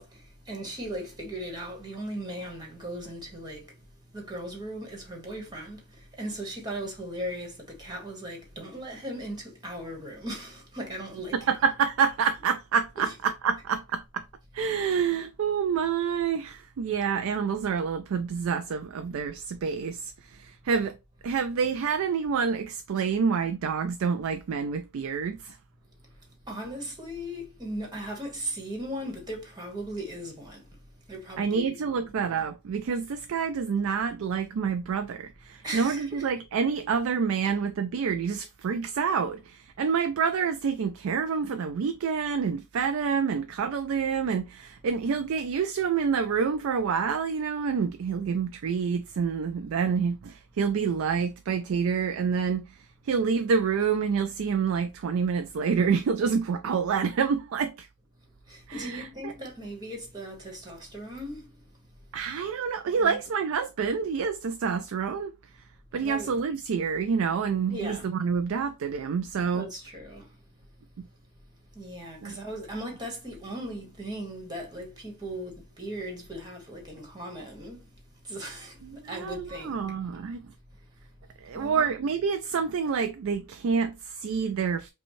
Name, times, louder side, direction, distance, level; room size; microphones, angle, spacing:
voice 1, 0.0-3.8 4.1-11.5 13.0-13.1 26.0-26.1 26.4-30.8 31.1-32.1 35.6-36.3 58.5-61.8 62.9-63.2 66.0-66.3 67.7-68.1 69.5-70.4 71.7-77.9 78.2-80.0 81.5-81.9, right 1 dB, 20° right, 1.3 m, -38 dB
voice 2, 11.3-14.2 14.5-21.0 21.2-25.6 31.4-57.9 58.7-59.4 62.1-65.3 65.9-69.7 71.0-71.1 72.2-72.4 78.8-80.4 81.4-84.9, right 6 dB, 65° right, 0.4 m, -28 dB
5.1 x 2.3 x 3.1 m
head